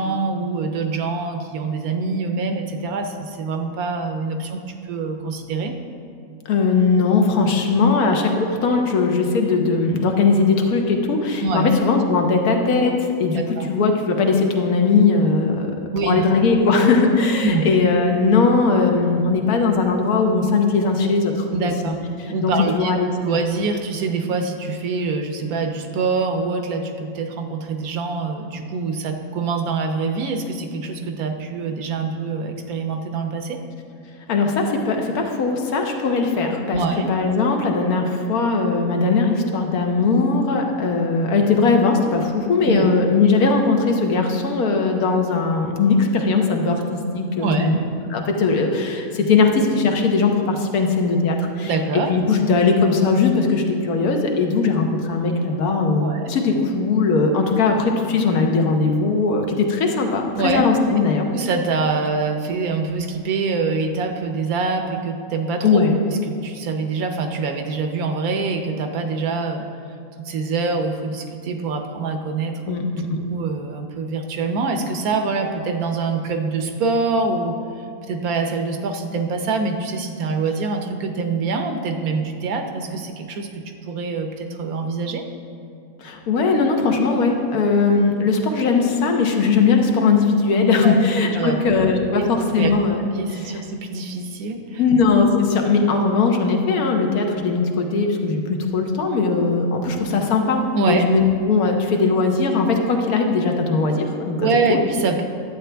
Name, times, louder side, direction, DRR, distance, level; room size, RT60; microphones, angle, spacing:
voice 1, 0.0-5.7 11.4-11.8 13.3-13.7 15.9-16.2 17.4-17.7 21.5-22.0 22.3-22.9 23.2-33.6 36.7-37.1 42.7-42.8 47.4-47.7 51.6-52.1 56.0-56.3 60.4-60.6 61.3-65.8 66.1-69.7 70.2-72.8 73.1-77.5 78.1-85.2 90.8-91.0 91.3-91.6 92.1-92.3 92.6-92.7 93.2-94.8 100.7-101.1 104.4-105.2, right 4 dB, 85° right, 5 dB, 1.3 m, -25 dB
voice 2, 6.4-15.7 16.0-21.7 22.2-23.1 34.3-47.8 48.1-61.3 65.6-65.9 72.7-73.2 86.0-93.0 93.3-93.6 94.8-104.8, left 4 dB, 85° left, 3 dB, 1.4 m, -19 dB
11.0 x 8.0 x 3.4 m, 2.4 s
omnidirectional pair, 1.5 m